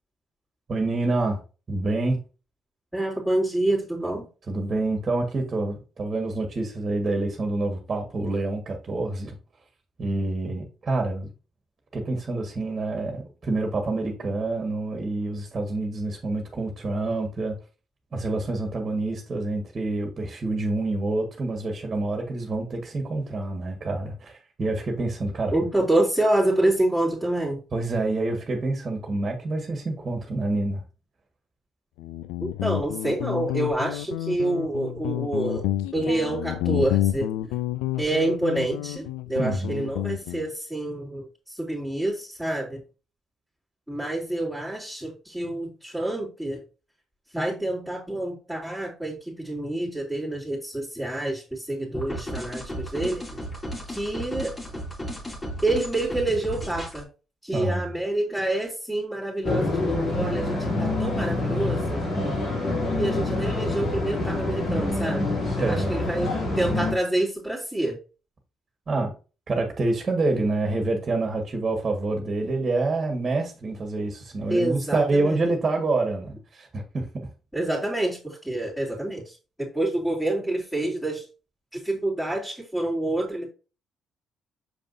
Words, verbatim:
Oi, Nina, tudo bem? Rafa, bom dia, tudo bom? Tudo bem? Então, aqui tô, tô vendo as notícias aí da eleição do novo Papa, o Leão quatorze. E, cara, fiquei pensando assim, né? O primeiro Papa americano e os Estados Unidos nesse momento com o Trump, as relações antagonistas entre o perfil de um e o outro, mas vai chegar uma hora que eles vão ter que se encontrar, né, cara? E aí eu fiquei pensando, cara, Então, tô ansiosa por esse encontro também. pois é, e aí eu fiquei pensando, como é que vai ser esse encontro, né, Nina? Então, não sei não. Eu acho que o, o, o Leão quatorze é imponente. Eu acho que ele não vai ser assim submisso, sabe? Mas eu acho que o Trump vai tentar plantar com a equipe de mídia dele nas redes sociais, para os seguidores fanáticos dele, que ele meio que elegeu o Papa, que a Ah, América é sim maravilhosa de novo. Olha, a gente tá tão maravilhoso que a gente até elegeu o primeiro Papa americano, sabe? Eu acho que sei. ele vai tentar trazer isso para si. Ah, característica dele, né? Reverter a narrativa ao favor dele, ele é mestre em fazer isso, senão ele não estaria onde ele Exatamente. está agora, né? Exatamente, porque, exatamente. Depois do governo que ele fez, das dificuldades que foram o outro, ele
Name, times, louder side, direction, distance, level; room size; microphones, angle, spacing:
voice 1, 0.7-1.4 1.7-2.2 4.5-9.3 10.0-11.3 11.9-17.5 18.1-25.5 27.7-30.8 39.4-39.7 57.5-57.8 65.6-65.9 68.9-69.1 69.5-77.1, right 2 dB, 40° right, 1.7 m, -27 dB
voice 2, 2.9-4.3 25.5-27.6 32.4-35.7 35.9-37.5 38.0-42.8 43.9-46.6 47.3-53.4 53.9-54.5 55.6-57.1 57.4-62.1 63.0-65.3 65.6-68.0 74.5-75.4 77.5-81.2 81.7-83.5, right 1 dB, ahead, 3.2 m, -27 dB
Guitar, 32.0-40.5, left 14 dB, 85° left, 0.3 m, -29 dB
sound 1, 51.9-57.0, equal, 25° left, 2.8 m, -34 dB
sound 2, 59.4-66.9, left 2 dB, 55° left, 2.9 m, -26 dB
6.9 x 5.1 x 2.7 m
supercardioid pair, 55°, 0 cm